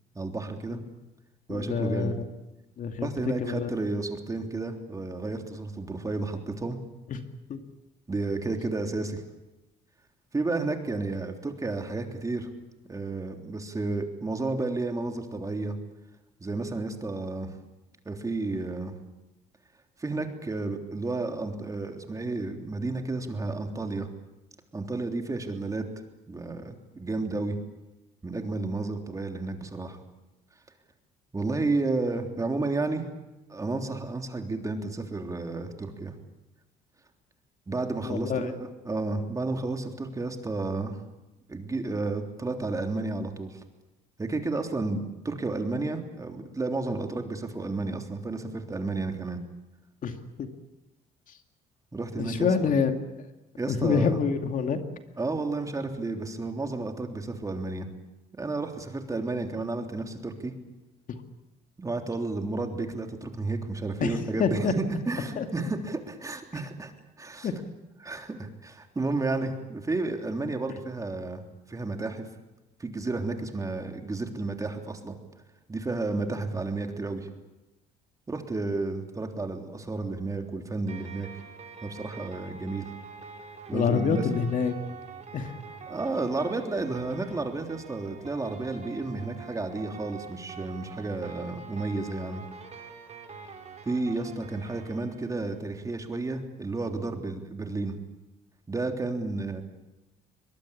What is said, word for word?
على البحر كده، بيبقى ده شكله جامد. ده رحت هناك تفتكر خدت بقى. لي صورتين كده، غيرت صورة البروفايل وحطيتهم. دي كده كده أساسي. في بقى هناك يعني في تركيا حاجات كتير، آه، بس معظمها بقى اللي هي مناظر طبيعية. زي مثلا يا اسطى، في في هناك اللي هو أنط- اسمها ايه، مدينة كده اسمها أنطاليا. أنطاليا دي فيها شلالات جامدة أوي، من أجمل المناظر الطبيعية اللي هناك بصراحة. والله آه، عموما يعني أنا أنصح أنصحك جدا أنت تسافر آه، تركيا. بعد ما خلصت والله بقى اه بعد ما خلصت في تركيا يا اسطى، جي- آه، طلعت على ألمانيا على طول. هي كده كده أصلا تركيا وألمانيا، آه، تلاقي معظم الأتراك بيسافروا ألمانيا أصلا، فأنا سافرت ألمانيا أنا كمان. رحت هناك يا اشمعنى اسطى. يعني؟ يا بيحبوا اسطى، يروحوا هناك. اه والله مش عارف ليه، بس معظم الاتراك بيسافروا المانيا. انا رحت سافرت المانيا كمان، عملت نفسي تركي، وقعدت اقول لمراد بيك لا تتركني هيك ومش عارف ايه والحاجات دي. المهم يعني في المانيا برضو فيها فيها متاحف. في جزيره هناك اسمها جزيره المتاحف اصلا، دي فيها متاحف عالميه كتير قوي. رحت اتفرجت على الاثار اللي هناك والفن اللي هناك، ده بصراحه جميل. لو انت من والعربيات الناس. اللي هناك. اه العربيات، لا هناك العربيات يا اسطى تلاقي العربيه البي ام هناك حاجه عاديه خالص، مش مش حاجه مميزه يعني. في يا اسطى كان حاجه كمان كده تاريخيه شويه، اللي هو جدار بر- برلين. ده كان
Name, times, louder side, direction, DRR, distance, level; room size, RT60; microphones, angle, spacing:
voice 1, 0.2-0.8 1.5-2.1 3.0-6.8 8.1-9.2 10.3-12.5 12.9-15.8 16.4-17.5 18.1-18.9 20.0-24.1 24.7-25.9 26.3-27.6 28.2-30.0 31.3-33.0 33.5-36.1 37.7-41.0 41.5-43.6 44.2-49.4 51.9-52.5 53.6-54.2 55.2-57.9 58.4-60.5 61.8-66.9 67.2-67.5 68.0-71.4 71.7-72.2 72.8-75.2 75.7-77.3 78.3-81.3 81.8-82.9 83.7-84.2 85.9-92.4 93.8-98.0 98.7-99.6, right 3 dB, 20° right, 4 dB, 3.4 m, -32 dB
voice 2, 1.5-2.1 2.8-3.7 7.1-7.2 7.5-7.6 38.0-38.5 50.0-50.1 50.4-50.5 52.2-53.0 53.7-54.8 64.0-64.7 65.4-65.5 67.4-67.5 83.7-84.8 85.3-85.6, left 6 dB, 50° left, 6 dB, 2.4 m, -27 dB
sound 1, 80.9-95.6, right 5 dB, 40° right, 5.0 m, -45 dB
23.5 x 21.5 x 8.7 m, 1.0 s
cardioid pair, 110°, 17 cm